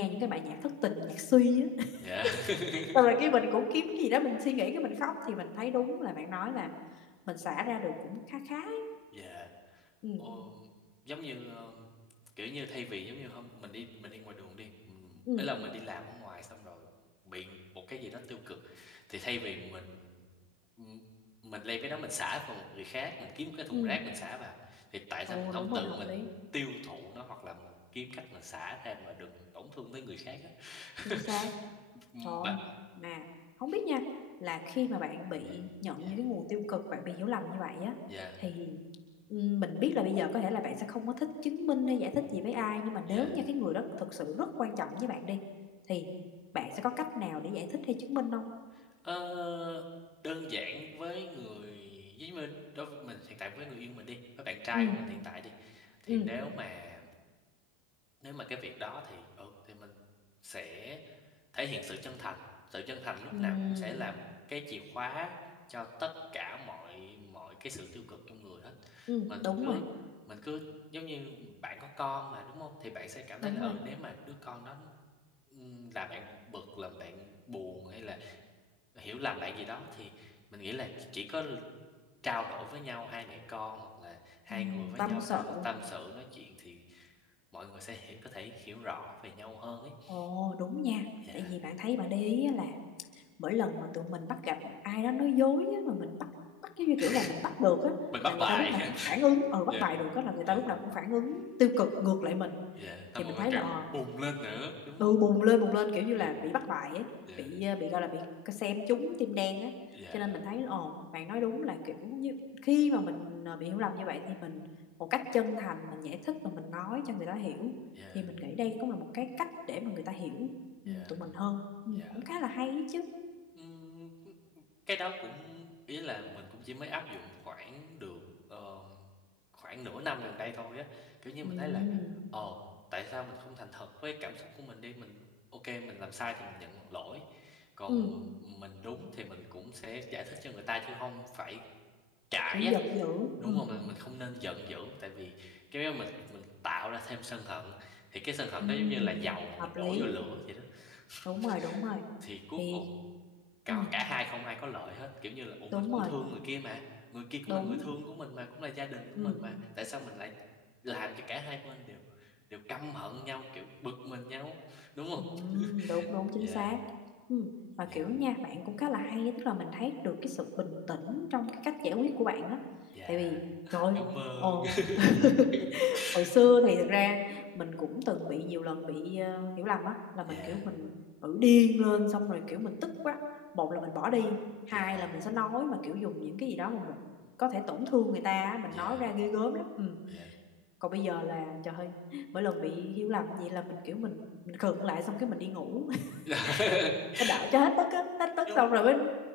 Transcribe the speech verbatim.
nghe những cái bài nhạc thất tình, nhạc suy á. Dạ. Xong rồi cái mình cũng kiếm cái gì đó mình suy nghĩ cái mình khóc, thì mình thấy đúng là bạn nói là mình xả ra được cũng kha khá ấy. Dạ. Ừm. Ồ, giống như, ơ, kiểu như, thay vì giống như hôm mình đi mình đi ngoài đường đi, ừm, ý là Ừm. mình đi làm ở ngoài xong rồi bị một cái gì đó tiêu cực, thì thay vì mình, ừm, mình đem cái đó mình xả vào một người khác, mình kiếm một cái thùng rác Ừm. mình xả vào, thì tại sao mình Ồ, hông đúng rồi, tự hợp mình lý. tiêu thụ nó hoặc là mình kiếm cách mình xả ra mà đừng tổn thương tới người khác á? Chính xác. Trời Ừm, ơi, bạn mà hông biết nha, là khi mà bạn bị nhận những Dạ. cái nguồn tiêu cực, bạn bị hiểu lầm như vậy á, Dạ. thì, ừm, mình biết là bây giờ có thể là bạn sẽ không có thích chứng minh hay giải thích gì với ai, nhưng mà nếu Dạ. nha cái người đó thực sự rất quan trọng với bạn đi, thì bạn sẽ có cách nào để giải thích hay chứng minh hông? Ơ, đơn giản với người giống như đối với mình hiện tại với người yêu mình đi, với bạn trai của Ừm. mình hiện tại đi, thì Ừm. nếu mà nếu mà cái việc đó thì, ừ, thì mình sẽ thể hiện sự chân thành, sự chân thành lúc nào cũng sẽ Ừm. là cái chìa khóa cho tất cả mọi mọi cái sự tiêu cực trong người hết. Ừm, Mình đúng rồi. cứ mình cứ giống như bạn có con mà, đúng hông? Thì bạn sẽ cảm thấy Đúng là, rồi. ừ, nếu mà đứa con đó, ừm, làm bạn bực, làm bạn buồn hay là hiểu lầm bạn gì đó, thì mình nghĩ là ch chỉ có l trao đổi với nhau hai mẹ con hoặc là hai người Ừm, với tâm nhau sự. trao tâm sự nói chuyện thì mọi người sẽ hiểu có thể hiểu rõ về nhau hơn ấy. Ồ, đúng nha, tại Dạ. vì bạn thấy bạn để ý á là mỗi lần mà tụi mình bắt gặp một ai đó nói dối á, mà mình bắt bắt giống như, kiểu là, mình bắt được á, Mình là bắt người ta lúc bài. nào cũng phản ứng ừ, bắt Dạ. bài được á là người ta lúc Dạ. nào cũng phản ứng tiêu cực ngược lại mình. Dạ, Thì xong mình rồi thấy là, càng ờ bùng lên nữa, đúng hông? Ừ, bùng lên, bùng lên, kiểu như là, Dạ. bị bắt bài ấy, Dạ. bị, ơ, bị, gọi là, bị c xem trúng tim đen á. Cho nên Dạ. mình thấy, ồ, bạn nói đúng là, kiểu như, khi mà mình, ờ, bị hiểu lầm như vậy thì mình một cách chân thành mình giải thích và mình nói cho người đó hiểu, thì Dạ. mình nghĩ đây cũng là một cái cách để mà người ta hiểu, ừm, Dạ. tụi mình hơn, ừm, cũng Dạ. khá là hay ấy chứ. Ừm, ưm, ừm, cái đó cũng ý là mình cũng chỉ mới áp dụng khoảng được, ờm, khoảng nửa năm gần đây thôi á. Kiểu như, mình thấy là, Ừm. ờ, tại sao mình không thành thật với cảm xúc của mình đi, mình ô kê, mình làm sai thì mình nhận lỗi, còn Ừm. mình đúng thì mình cũng sẽ giải thích cho người ta chứ hông phải cãi Kiểu á. giận dữ, Đúng ừm. rồi, mình mình không nên giận dữ, tại vì cái đó mình mình tạo ra thêm sân hận, thì cái sân hận đó giống như là Ừm, dầu mà hợp mình đổ vô lý. lửa vậy đó. Đúng rồi, đúng rồi, Thì cuối thì cùng cả ừm. cả hai không ai có lợi hết, kiểu như là, ủa, mình Đúng cũng rồi. thương người kia mà, người kia cũng là người Đúng. thương của mình mà, cũng là gia đình của mình Ừm. mà, tại sao mình lại làm cho cả hai bên đều đều căm hận nhau, kiểu, bực mình nhau, đúng hông? Ừm, đúng, đúng, chính Dạ. xác. Ừm, và, kiểu Dạ. nha, bạn cũng khá là hay á, tức là mình thấy được cái sự bình tĩnh trong cái cách giải quyết của bạn á. Tại Dạ, vì, trời ơi, cảm ờ, ơn. hồi xưa thì thực ra mình cũng từng bị nhiều lần bị, ơ, hiểu lầm á, là mình, kiểu, Dạ. mình nổi điên lên xong rồi, kiểu, mình tức quá, một là mình bỏ đi, hai là Dạ. mình sẽ nói mà, kiểu, dùng những cái gì đó mà mình có thể tổn thương người ta á, mình nói Dạ. ra ghê gớm lắm, ừm. Dạ. Còn bây giờ là, trời ơi, mỗi lần bị hiểu lầm vậy là mình, kiểu, mình mình khựng lại xong cái mình đi ngủ cho đỡ cho hết tức á, hết tức xong Đúng. rồi mới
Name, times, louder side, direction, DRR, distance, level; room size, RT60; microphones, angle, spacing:
voice 1, 0.0-2.0 2.9-6.7 7.3-8.8 10.0-10.2 15.3-15.5 23.7-23.9 25.3-26.3 31.0-31.5 32.2-32.6 33.0-33.2 33.6-34.0 34.4-37.9 38.4-38.8 39.3-45.4 45.9-46.1 46.5-48.5 54.7-55.0 56.1-56.3 63.3-64.0 69.1-69.8 73.4-73.7 84.5-85.7 90.1-91.1 91.3-92.8 93.4-96.3 96.8-98.0 98.3-102.9 103.2-103.8 105.0-107.1 107.4-109.7 110.1-112.4 112.6-114.6 115.0-117.7 118.1-120.6 120.8-123.1 131.4-132.2 137.9-138.1 142.5-143.7 148.6-149.2 149.8-150.1 151.2-152.0 152.6-152.8 153.7-153.9 155.7-156.1 157.5-157.8 159.2-159.4 165.2-166.8 167.3-167.5 167.8-172.6 173.1-173.4 173.7-174.0 174.4-174.7 175.0-180.9 181.2-183.2 183.5-184.4 184.7-187.0 187.4-190.3 190.8-196.2 196.5-196.7 197.2-199.1, left 9 dB, 45° left, 4 dB, 3.3 m, -32 dB
voice 2, 2.0-3.0 9.1-9.9 10.2-10.7 11.0-11.9 12.4-16.9 17.2-20.2 20.8-21.0 21.4-26.2 26.5-31.5 32.1-32.5 35.3-35.5 36.0-36.1 38.1-38.3 43.1-43.3 49.0-49.8 50.2-54.2 54.4-57.1 58.2-60.0 60.4-61.1 61.5-62.4 62.7-64.2 64.5-65.3 65.7-69.8 70.3-70.6 70.9-74.9 75.5-78.4 78.9-81.6 82.2-87.1 87.5-90.3 91.2-91.5 97.0-97.3 98.1-99.2 99.7-99.9 100.5-100.6 102.8-105.1 106.2-106.3 107.3-107.5 109.9-110.4 117.9-118.2 120.9-121.2 121.9-122.2 123.5-128.2 128.5-129.0 129.6-131.8 132.3-132.6 132.9-135.2 135.6-141.6 142.3-142.7 143.4-151.9 152.2-152.9 153.7-160.3 160.8-165.2 165.5-166.1 166.4-166.7 167.9-168.0 172.9-173.4 173.7-175.1 175.5-175.7 175.9-176.3 180.3-180.6 184.7-185.1 188.7-189.0 190.1-190.3 196.3-197.4 198.5-198.9, left 4 dB, 15° left, 0 dB, 4.2 m, -41 dB
29.0 x 23.0 x 5.9 m, 1.4 s
supercardioid pair, 140°, 0 cm